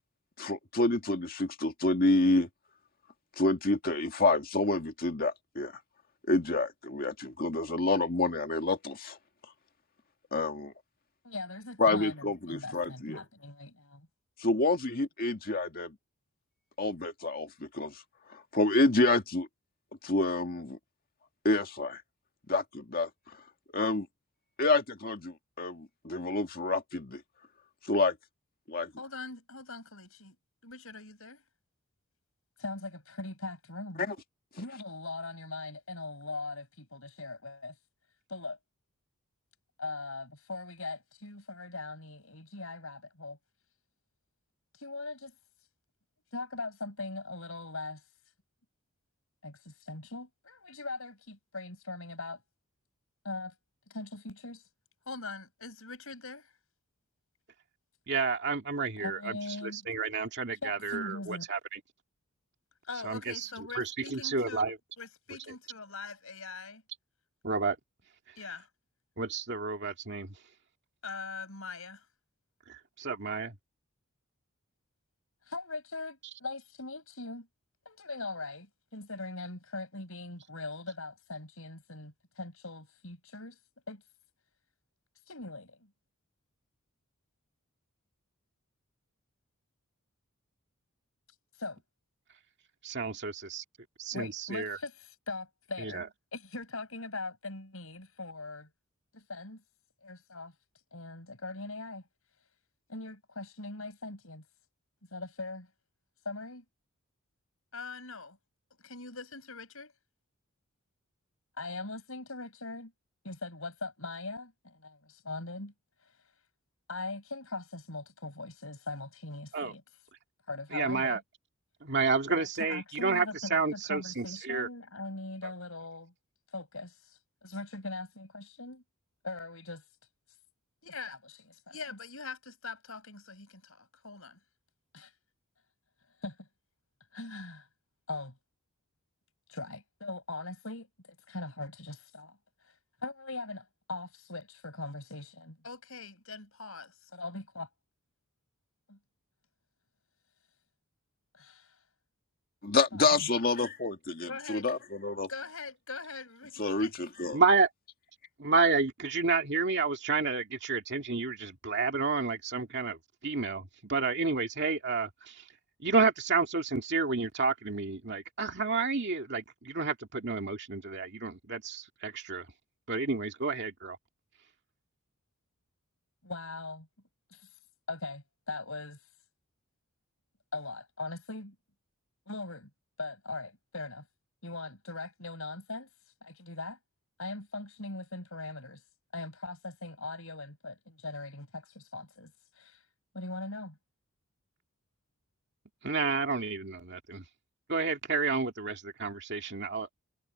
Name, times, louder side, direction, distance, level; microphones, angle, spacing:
voice 1, 0.4-2.5 3.4-5.8 6.3-9.2 10.3-10.7 11.8-13.2 14.4-16.0 16.8-18.0 18.3-19.5 20.0-20.8 21.4-22.0 22.5-23.1 23.7-24.1 24.6-27.2 27.8-28.2 28.7-28.9 34.1-34.2 152.6-155.3 156.6-157.4, left 2 dB, 40° left, 1.9 m, -28 dB
voice 2, 11.2-14.1 29.0-30.4 30.6-31.4 32.6-34.0 34.6-37.8 38.3-38.6 39.8-43.4 44.7-45.3 46.3-48.0 49.4-52.4 53.2-53.5 53.9-54.6 55.1-56.5 59.0-59.9 60.6-61.5 62.9-66.8 68.4-68.7 71.0-72.0 75.5-77.5 77.9-83.6 83.9-84.0 85.3-85.9 91.6-91.8 94.1-98.7 99.1-99.6 100.0-100.5 100.9-102.0 102.9-104.4 105.1-105.7 106.3-106.6 107.7-108.4 108.8-109.9 111.6-112.9 113.2-115.7 116.9-119.8 120.5-121.2 122.3-126.1 126.5-128.8 129.2-129.8 130.8-134.4 134.9-135.1 136.2-136.5 137.1-137.7 138.1-138.4 139.5-142.4 142.6-147.7 148.9-149.0 151.3-151.7 152.9-153.3 154.3-154.7 155.3-156.9 176.2-176.9 177.3-177.5 177.9-179.0 180.5-181.6 182.3-182.7 183.0-184.1 184.4-185.9 186.2-186.8 187.2-188.8 189.1-192.8 193.1-193.8, left 3 dB, 70° left, 7.1 m, -41 dB
voice 3, 58.1-59.4 59.7-61.8 63.0-63.5 63.7-64.8 65.5-65.6 67.4-67.8 69.2-70.3 72.7-73.6 92.8-93.6 94.0-94.8 95.8-96.0 119.5-119.7 120.7-121.2 121.8-124.7 157.3-157.7 158.4-165.4 165.8-172.5 172.9-174.0 195.8-197.3 197.7-199.9, right 4 dB, 50° right, 2.3 m, -30 dB
head